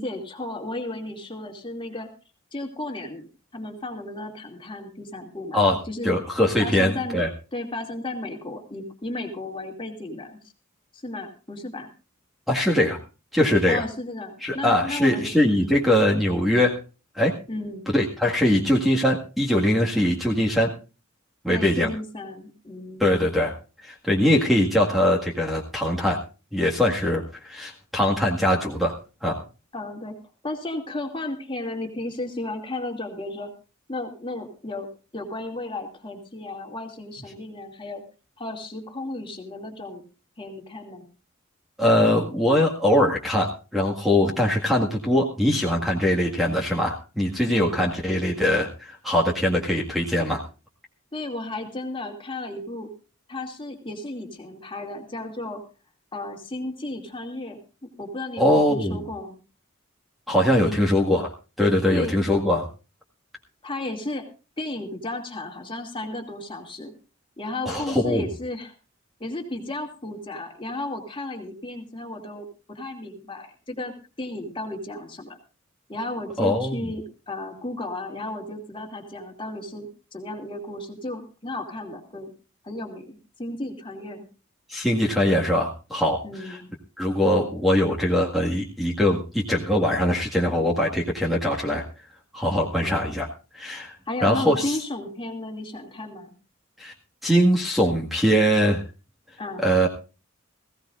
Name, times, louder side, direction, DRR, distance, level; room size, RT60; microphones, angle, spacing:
voice 1, 0.0-2.1 2.5-5.6 5.9-6.1 6.6-7.2 7.5-10.4 10.9-11.9 13.7-15.3 17.5-17.9 21.5-23.2 29.7-30.1 30.4-33.5 33.9-34.9 35.1-38.0 38.4-40.0 40.4-41.1 51.1-52.9 53.3-55.6 56.1-59.4 60.6-61.0 61.9-62.1 63.6-64.3 64.6-66.9 67.4-68.7 69.2-75.4 75.9-82.3 82.6-84.3 86.2-86.7 92.7-93.0 94.1-96.3 99.4-99.7, left 2 dB, 25° left, 3 dB, 2.5 m, -34 dB
voice 2, 6.0-7.3 12.5-13.0 13.3-13.8 14.4-16.8 17.2-17.4 17.9-20.7 21.4-21.9 23.0-23.5 23.8-26.2 26.5-29.4 41.8-50.4 58.4-59.0 60.3-61.3 61.6-62.7 67.7-68.3 76.4-76.8 84.7-86.2 86.5-86.6 87.0-91.8 92.3-93.3 93.5-93.9 94.2-94.8 96.8-96.9 97.2-98.8 99.6-99.9, left 1 dB, ahead, -1 dB, 1.8 m, -22 dB
20.0 x 16.0 x 2.5 m, 0.33 s
head